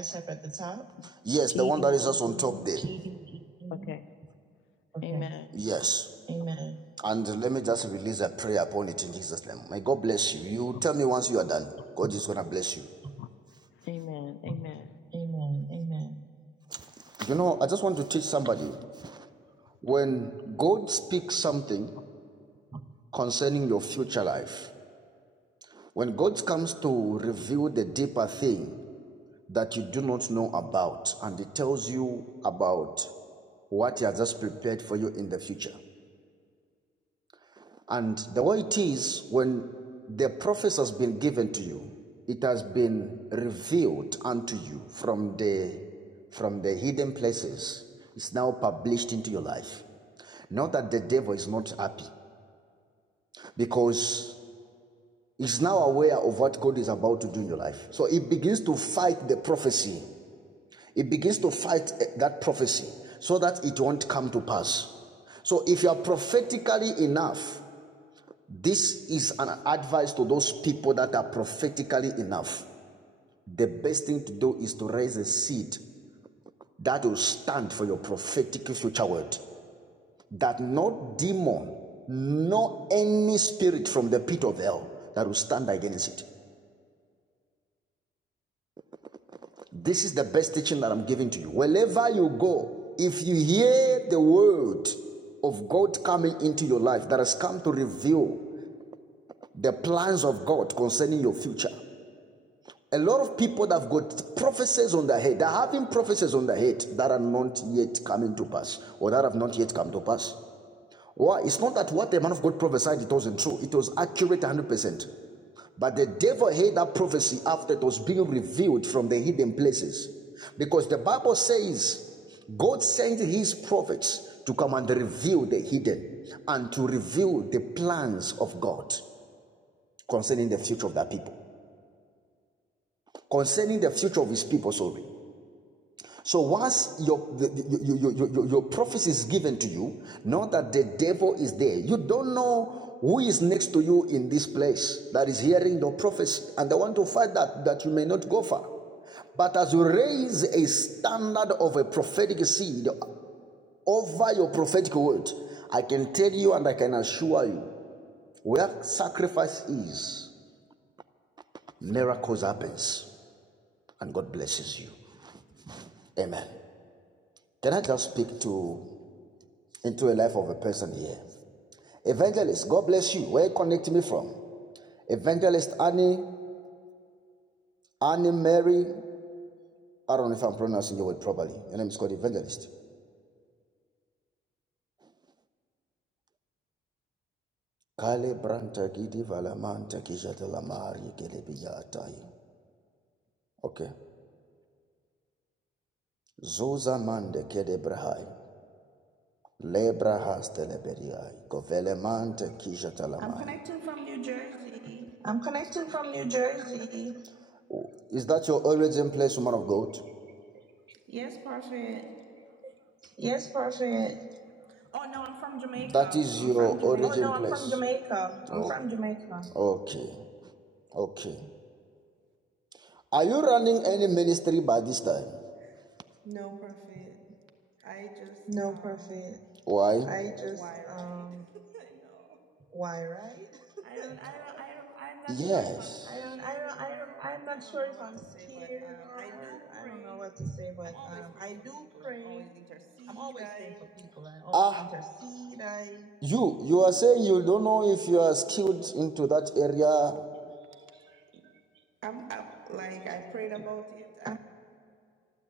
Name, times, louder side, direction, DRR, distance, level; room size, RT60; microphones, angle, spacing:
voice 1, 0.0-0.9 1.2-3.9 4.9-13.1 14.5-14.6 15.1-16.2 16.7-16.8 17.1-19.3 19.8-21.9 22.7-22.8 23.1-24.7 25.7-28.7 29.5-33.1 33.7-35.8 37.9-39.7 40.1-41.9 42.3-45.8 46.3-47.8 48.2-49.8 50.2-52.1 53.4-54.3 55.4-60.1 60.8-64.9 65.3-67.6 68.5-72.6 73.5-75.7 76.8-79.3 80.3-81.7 82.1-84.9 85.2-86.1 89.7-95.0 95.4-98.4 99.5-101.8 102.9-110.3 111.2-115.1 115.6-120.1 120.4-122.0 122.5-124.2 124.5-129.0 130.1-131.2 133.3-135.0 136.0-148.7 149.1-153.1 153.9-157.7 158.4-160.3 161.8-163.0 164.0-164.9 165.2-165.3 165.7-165.9 166.2-166.6 167.6-168.9 169.8-171.2 172.0-174.3 175.1-176.3 178.0-179.0 180.1-182.6 188.0-192.3 193.6-193.9 196.4-198.4 199.6-203.2 205.2-207.2 207.7-210.0 212.6-212.7 213.2-214.2 215.9-220.3 220.9-221.5 223.1-225.3 228.5-229.4 229.7-230.6 230.9-231.5 232.7-233.5 234.0-234.1 235.3-235.8 236.1-238.2 238.5-242.5 243.1-243.5 244.2-250.2 254.2-254.4, right 4 dB, 20° right, 11 dB, 0.7 m, -27 dB
voice 2, 1.5-2.7 3.7-4.1 5.0-5.5 6.5-6.6 10.7-10.9 13.2-13.3 13.8-15.0 16.8-16.9 17.2-17.3, left 11 dB, 75° left, 15 dB, 0.6 m, -38 dB
voice 3, 203.1-205.2 210.3-210.7 211.1-212.1 212.5-213.1 214.7-217.3 225.6-225.8 226.2-227.2 227.8-229.2 230.5-232.4 233.8-236.0 236.2-240.2 240.8-243.9 250.6-254.4, right 7 dB, 75° right, 6 dB, 1.4 m, -42 dB
13.5 x 12.0 x 8.2 m, 2.2 s
cardioid pair, 90°, 20 cm